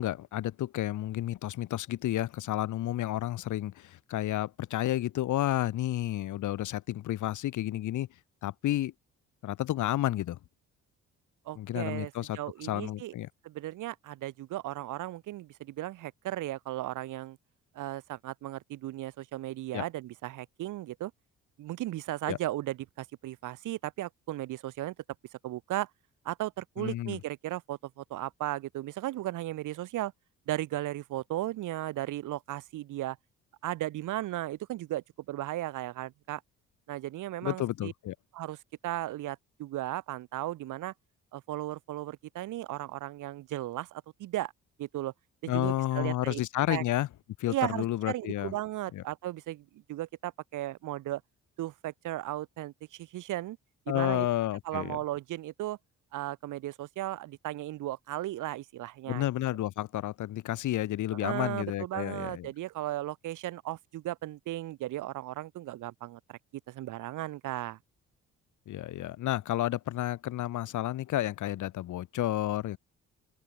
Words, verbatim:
nggak ada tuh kayak mungkin mitos-mitos gitu ya, kesalahan umum yang orang sering kayak percaya gitu, wah nih udah udah setting privasi kayak gini-gini, tapi ternyata tuh nggak aman gitu. Mungkin ada Oke, mitos atau sejauh ini kesalahan umum sih ya. sebenarnya ada juga orang-orang mungkin bisa dibilang hacker ya kalau orang yang, eee, sangat mengerti dunia sosial Ya media dan bisa hacking gitu, mungkin bisa ya, saja udah dikasih privasi tapi akun media sosialnya tetap bisa kebuka atau terkulik nih mmm, kira-kira foto-foto apa gitu. Misalkan bukan hanya media sosial, dari galeri fotonya, dari lokasi dia ada di mana, itu kan juga cukup berbahaya kayak kan, Kak. Nah jadinya memang betul betul, sih ya, harus kita lihat juga, pantau di mana eee, follower-follower kita ini orang-orang yang jelas atau tidak gitu loh. Dan juga bisa oh lihat harus dari disaring teks. ya, Iya, difilter harus dulu berarti disaring, ya, betul banget. ya. Atau bisa juga kita pakai mode two factor authentication di mana itu Oh, kita oke kalau ya. mau login itu, eee, ke media sosial ditanyain dua kali lah istilahnya Bener bener gitu. dua faktor autentikasi ya, jadi lebih aman Heeh, gitu ya, betul Kak, ya ya banget. ya. Jadi ya kalau location off juga penting, jadi orang-orang tuh nggak gampang nge-track kita sembarangan, Kak. Iya iya. Nah kalau ada pernah kena masalah nih Kak, yang kayak data bocor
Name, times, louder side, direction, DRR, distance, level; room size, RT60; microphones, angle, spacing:
voice 1, 0.0-8.1 8.4-8.9 9.4-10.4 11.6-13.3 19.7-19.8 22.3-22.4 26.8-27.2 37.4-38.1 45.5-47.1 47.4-48.5 48.9-49.0 53.9-55.0 59.1-62.5 68.7-72.8, left 14 dB, 80° left, 1.9 m, -31 dB
voice 2, 11.4-13.1 13.4-17.4 17.7-21.1 21.6-24.9 25.4-25.9 26.2-30.1 30.5-33.2 33.6-36.4 36.9-37.9 38.3-38.6 38.8-40.9 41.3-44.5 44.8-45.1 45.4-46.4 46.7-46.8 47.5-51.2 51.6-53.6 53.9-54.3 54.6-55.8 56.1-59.3 61.1-66.4 66.7-67.8, right 15 dB, 85° right, 2.9 m, -36 dB
open air
cardioid pair, 90°, 30 cm